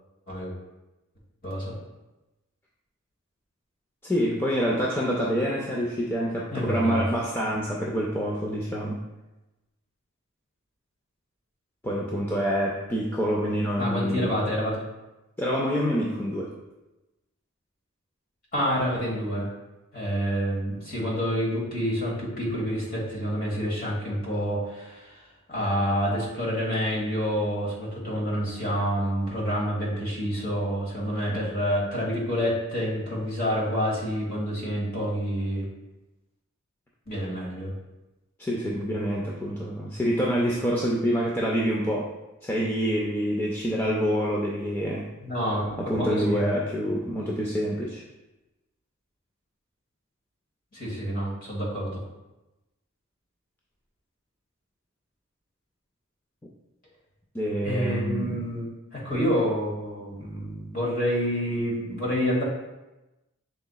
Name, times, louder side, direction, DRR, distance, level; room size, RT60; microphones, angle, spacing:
voice 1, 1.4-1.7 6.5-7.0 13.8-14.8 18.5-19.5 19.9-25.2 25.5-35.7 37.1-37.7 45.2-46.4 50.7-52.0 57.6-62.4, equal, 40° left, -4 dB, 1.3 m, -28 dB
voice 2, 4.0-9.0 11.8-14.3 15.4-16.6 38.4-42.1 42.4-45.1 45.8-48.0 57.3-58.5, equal, 10° left, -3 dB, 0.3 m, -27 dB
5.6 x 3.9 x 2.3 m, 1.0 s
head